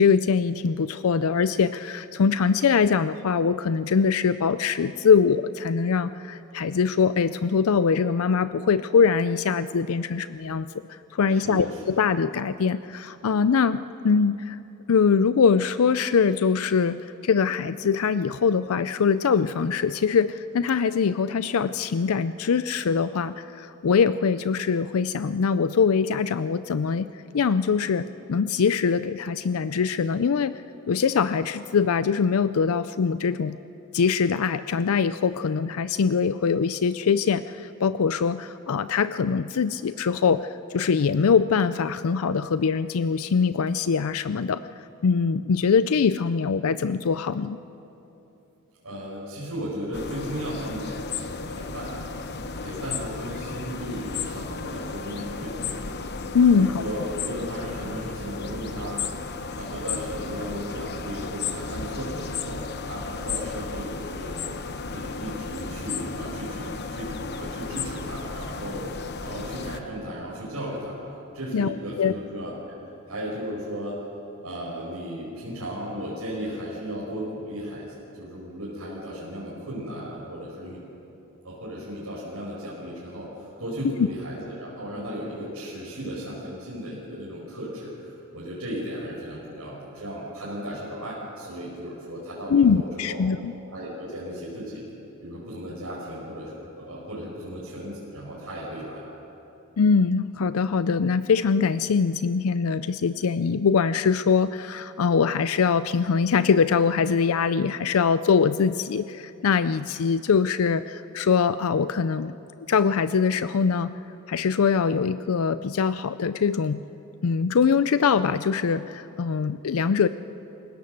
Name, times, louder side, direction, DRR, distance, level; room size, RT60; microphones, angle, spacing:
voice 1, 0.0-14.6 14.9-27.1 27.3-30.6 30.9-33.6 33.9-44.6 45.0-47.6 56.3-56.8 71.5-72.1 92.5-93.5 99.8-112.3 112.7-113.9 114.3-116.8 117.2-120.1, left 6 dB, 70° left, 14 dB, 0.4 m, -23 dB
voice 2, 11.3-12.1 48.8-51.9 52.6-55.9 56.5-59.0 59.6-64.5 64.9-68.8 69.2-71.0 71.3-72.8 73.1-74.0 74.4-80.8 81.4-93.2 93.7-94.8 95.2-99.0, equal, 90° right, -7 dB, 5.5 m, -35 dB
sound 1, 49.9-69.8, left 4 dB, 50° left, 1.0 m, -34 dB
28.5 x 17.0 x 6.6 m, 2.9 s
head